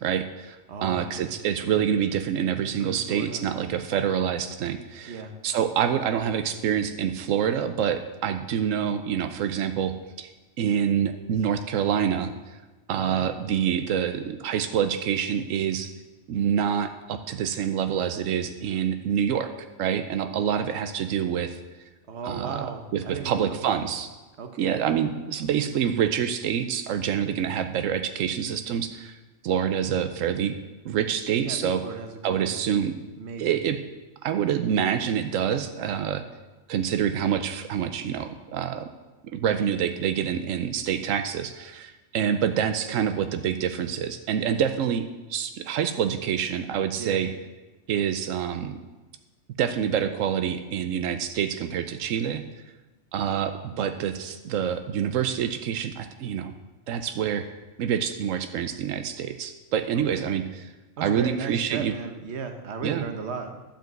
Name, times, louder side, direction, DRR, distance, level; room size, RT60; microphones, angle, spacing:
voice 1, 0.0-0.6 0.8-10.3 10.6-12.6 12.9-15.9 16.3-19.5 19.8-21.6 22.2-24.1 24.6-29.2 29.4-30.6 30.8-31.8 32.2-33.0 33.4-33.8 34.2-36.2 36.7-38.9 39.3-47.3 47.9-48.8 49.6-52.4 53.1-56.5 56.9-57.5 57.8-60.4 61.0-61.9 62.8-63.0, right 8 dB, 90° right, 8 dB, 1.0 m, -26 dB
voice 2, 0.7-1.4 2.8-3.5 5.1-5.4 13.0-13.3 22.1-23.8 24.4-24.8 31.5-32.8 33.2-33.6 47.0-47.2 59.9-60.3 61.0-63.6, right 5 dB, 60° right, 6 dB, 1.2 m, -36 dB
12.0 x 5.2 x 7.7 m, 1.2 s
omnidirectional pair, 1.3 m